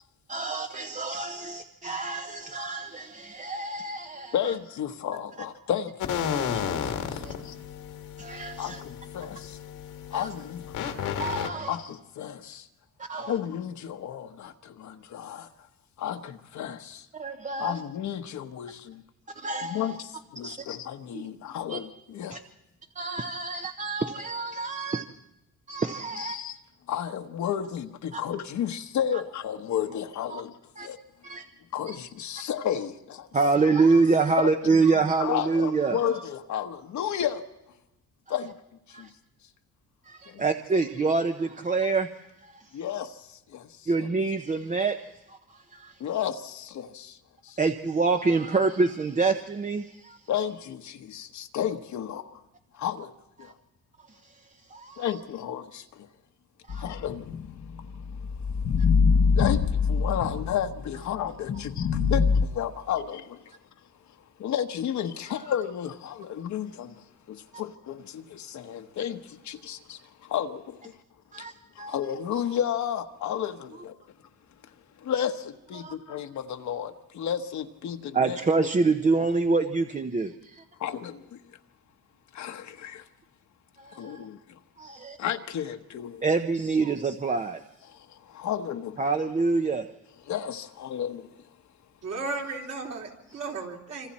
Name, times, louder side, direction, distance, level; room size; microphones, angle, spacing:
voice 1, 0.3-4.3 6.5-6.6 7.2-7.3 8.2-8.8 10.1-10.3 10.8-10.9 11.2-11.8 13.0-13.4 17.1-17.8 19.3-20.0 20.4-20.6 21.1-21.3 21.7-21.8 22.3-22.4 22.9-25.1 25.7-26.4 28.1-28.2 30.3-30.4 30.8-30.9 31.2-31.5 31.9-32.0 33.3-36.0 38.9-39.1 40.0-42.1 42.4-42.8 43.9-46.0 47.6-50.2 53.4-53.5 54.1-55.0 56.7-56.8 71.3-72.0 75.7-75.9 78.1-80.6 83.8-84.3 84.8-85.2 86.2-87.7 89.0-89.9 93.3-93.4, right 4 dB, 25° right, 0.8 m, -27 dB
voice 2, 4.3-7.5 8.6-9.6 10.1-10.9 11.7-12.7 13.3-15.5 16.0-17.1 17.6-19.0 19.6-22.4 26.2-26.6 26.9-30.5 30.8-31.0 31.7-33.3 34.4-34.8 35.2-37.4 38.3-38.6 38.9-39.1 40.3-40.4 42.7-44.1 46.0-47.2 47.4-47.6 50.3-52.4 52.7-53.1 53.4-53.5 55.0-56.1 56.7-57.4 59.2-63.5 64.1-71.0 71.4-71.5 71.7-73.9 74.7-78.7 80.8-81.5 82.3-83.1 83.9-84.6 85.2-86.2 87.9-89.0 90.2-91.5, left 9 dB, 65° left, 1.2 m, -33 dB
sound 1, 6.0-11.5, left 8 dB, 85° left, 2.1 m, -33 dB
sound 2, 56.7-61.0 61.5-62.4, left 5 dB, 45° left, 1.0 m, -24 dB
voice 3, 92.0-94.1, right 3 dB, 55° right, 3.6 m, -35 dB
26.0 x 25.5 x 4.3 m
cardioid pair, 110°, 31 cm